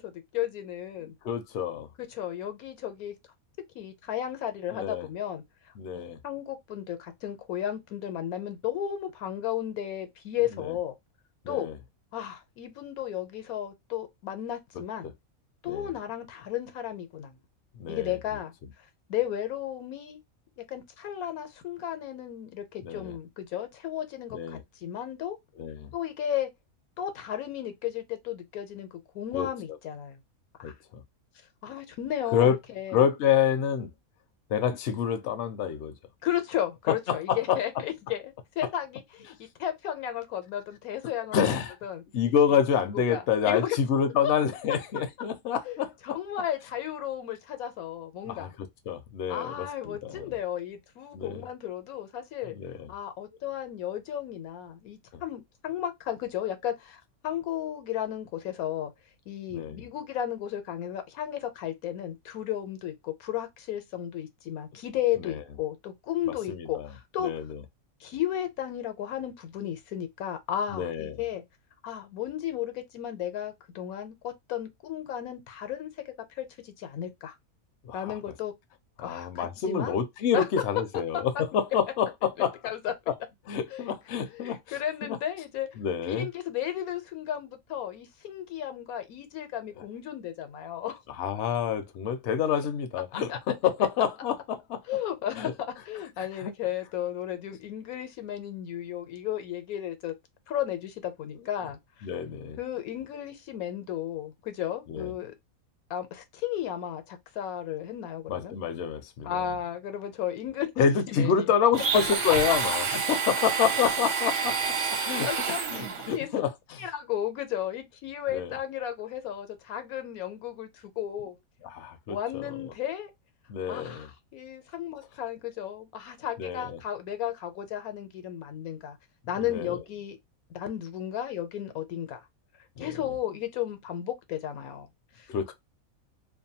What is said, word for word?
더 느껴지는 그렇죠. 그쵸. 여기저기 터 특히 타향살이를 하다 네. 보면 네. 한국 분들 같은 고향 분들 만나면 너무 반가운 데에 네. 비해서 또 네. '아 이분도 여기서 또 만났지만 그렇죠. 또 네. 나랑 다른 사람이구나.' 이게 네. 내가 그렇죠. 내 외로움이 약간 찰나나 순간에는 이렇게 네. 좀 그죠? 채워지는 것 네. 같지만도 네. 또 이게 또 다름이 느껴질 때 또 느껴지는 그 공허함이 그렇죠. 있잖아요. 아. 그렇죠. 아 좋네요. 그럴 이렇게 그럴 때는 '내가 지구를 떠난다.' 이거죠. 그렇죠, 그렇죠. 이게 이게 세상이 이 태평양을 건너든 대서양을 건너든 "이거 이 가지고 안 지구가 되겠다. 난 이거가 지구를 떠날래." 정말 자유로움을 찾아서 아 뭔가 그렇죠. 네 아 맞습니다. 멋진데요. 이 두 네. 곡만 들어도 사실 네. 아 어떠한 여정이나 이 참 삭막한 그죠? 약간 한국이라는 곳에서 이 네. 미국이라는 곳을 강해서 향해서 갈 때는 두려움도 있고 불확실성도 있지만 기대도 네. 있고 또 꿈도 있고 맞습니다. 또 네네. 기회의 땅이라고 하는 부분이 있으니까 아 네. 이게 아 뭔지 모르겠지만 '내가 그동안 꿨던 꿈과는 다른 세계가 펼쳐지지 아 않을까.'라는 걸 맞습 또 아 아 말씀을 같지만 어떻게 이렇게 잘하세요? 네. 감사합니다. 그랬는데 이제 네. 비행기에서 내리는 순간부터 이 신기함과 이질감이 네. 공존되잖아요. 아 정말 대단하십니다. 아니 이렇게 또 노래 뉴 잉글리시맨 인 뉴욕 이거 얘기를 저 풀어내 주시다 보니까 네네. 그 잉글리시맨도 그죠? 네. 그 아 스팅이 아마 작사를 했나요 맞 그러면? 맞아요. 맞습니다. 아 그러면 저 걔도 지구를 잉글리시맨이 떠나고 싶었을 거예요 아마. 이 스팅이라고 그죠? 이 기회의 네. 땅이라고 해서 저 작은 영국을 두고 아 그렇죠. 왔는데 아 네. 이 삭막한 그죠? 아 자기가 네. 가 '내가 가고자 하는 길은 맞는가? 나는 네. 여기 난 누군가? 여긴 어딘가?' 네. 계속 이게 좀 반복되잖아요. 그렇죠.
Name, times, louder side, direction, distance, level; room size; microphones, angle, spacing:
voice 1, 0.0-1.1 2.1-3.1 3.7-5.4 5.9-10.9 11.5-11.7 12.1-15.1 15.6-17.4 17.9-18.5 19.1-20.2 20.6-25.4 25.9-26.5 27.0-30.2 30.6-30.7 31.6-33.1 36.2-41.5 41.8-42.0 42.9-43.8 45.7-45.8 46.0-48.5 49.3-52.5 52.9-58.9 59.3-67.3 68.0-71.4 71.8-75.9 76.4-77.3 77.9-78.5 79.0-80.0 80.3-80.4 81.1-81.2 82.6-82.9 83.7-83.9 84.3-85.8 86.1-91.0 93.1-93.4 94.9-95.5 95.9-100.1 100.5-101.8 102.6-105.3 105.9-108.5 109.2-111.3 115.2-115.8 116.1-116.3 116.8-121.4 122.1-123.1 123.7-124.1 124.3-129.0 129.3-130.2 130.5-132.2 132.8-134.9 135.2-135.5, left 11 dB, 85° left, 1.1 m, -34 dB
voice 2, 1.2-1.9 4.7-5.1 5.8-6.2 10.6-10.7 11.4-11.8 15.7-15.9 17.8-18.2 22.8-23.2 24.3-24.6 25.6-25.9 29.3-29.8 30.6-31.0 32.3-32.6 32.9-33.9 34.5-35.9 36.9-37.6 41.3-41.8 42.1-45.9 48.2-48.5 48.9-50.3 51.1-51.5 52.5-52.9 55.1-55.2 59.5-59.9 65.2-65.4 66.3-66.9 67.2-67.6 70.7-71.2 77.8-78.1 79.0-82.5 83.1-83.2 83.5-85.2 85.8-86.3 91.1-94.8 95.3-95.5 96.2-96.5 102.0-102.6 104.9-105.1 108.3-109.4 110.8-114.6 115.1-115.3 115.7-116.5 118.3-118.6 121.6-122.6 123.5-124.1 126.4-126.8 129.4-129.8 132.8-133.0 135.3-135.5, left 7 dB, 60° left, 0.7 m, -28 dB
Domestic sounds home sounds, 111.7-116.2, right 5 dB, 65° right, 0.9 m, -29 dB
2.6 x 2.2 x 2.7 m
omnidirectional pair, 1.5 m